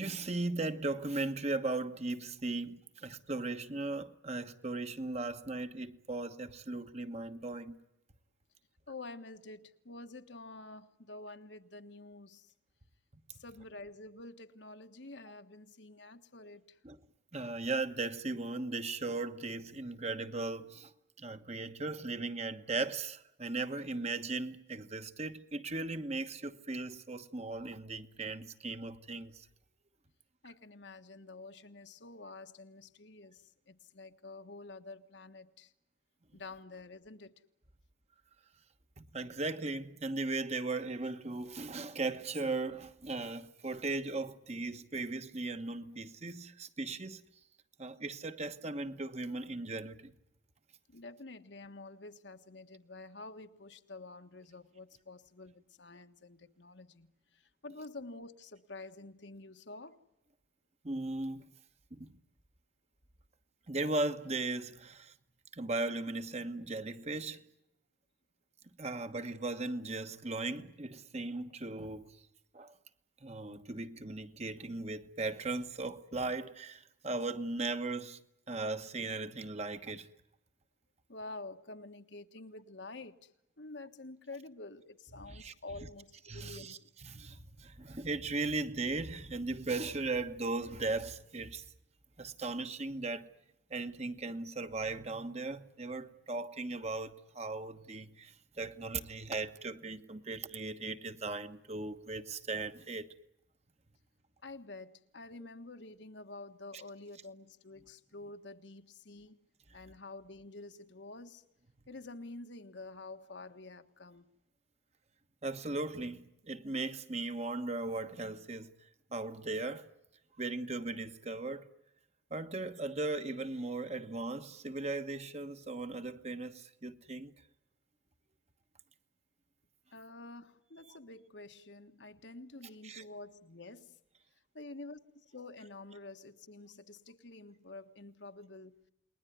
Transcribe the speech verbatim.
You see that documentary about deep sea exploration uh, exploration last night? It was absolutely mind blowing. Oh, I missed it. Was it uh, the one with the news submersible technology? I have been seeing ads for it. Uh, yeah, that's the one. They showed these incredible uh, creatures living at depths I never imagined existed. It really makes you feel so small in the grand scheme of things. I can imagine the ocean is so vast and mysterious. It's like a whole other planet down there, isn't it? Exactly, and the way they were able to capture uh, footage of these previously unknown pieces, species, uh, it's a testament to human ingenuity. Definitely, I'm always fascinated by how we push the boundaries of what's possible with science and technology. What was the most surprising thing you saw? Hmm. There was this bioluminescent jellyfish, uh, but it wasn't just glowing. It seemed to uh, to be communicating with patterns of light. I would never uh, seen anything like it. Wow, communicating with light. Hmm, that's incredible. It sounds almost alien. It really did, and the pressure at those depths, it's astonishing that anything can survive down there. They were talking about how the technology had to be completely redesigned to withstand it. I bet. I remember reading about the early attempts to explore the deep sea and how dangerous it was. It is amazing uh, how far we have come. Absolutely. It makes me wonder what else is out there waiting to be discovered. Are there other, even more advanced civilizations on other planets, you think? Uh, that's a big question. I tend to lean towards yes. The universe is so enormous, it seems statistically impro- improbable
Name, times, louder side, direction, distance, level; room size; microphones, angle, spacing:
voice 1, 0.0-7.8 16.8-17.0 17.3-20.9 21.2-29.5 39.0-47.2 47.8-50.1 60.8-61.4 61.9-62.1 63.7-65.1 65.5-67.4 68.8-72.2 72.5-72.7 73.2-78.2 78.5-80.1 85.3-85.5 86.3-91.6 92.2-93.3 93.7-103.1 115.4-118.7 119.1-119.9 120.4-121.7 122.3-127.3 132.8-133.0, right 3 dB, 35° right, 1.2 m, -37 dB
voice 2, 8.9-12.5 13.3-16.8 30.4-35.7 36.3-37.3 50.9-60.0 81.1-83.3 83.6-86.9 104.4-109.4 109.7-111.4 111.9-114.3 129.9-134.0 134.5-138.8, left 2 dB, 70° left, 1.5 m, -49 dB
29.5 x 21.0 x 9.5 m
head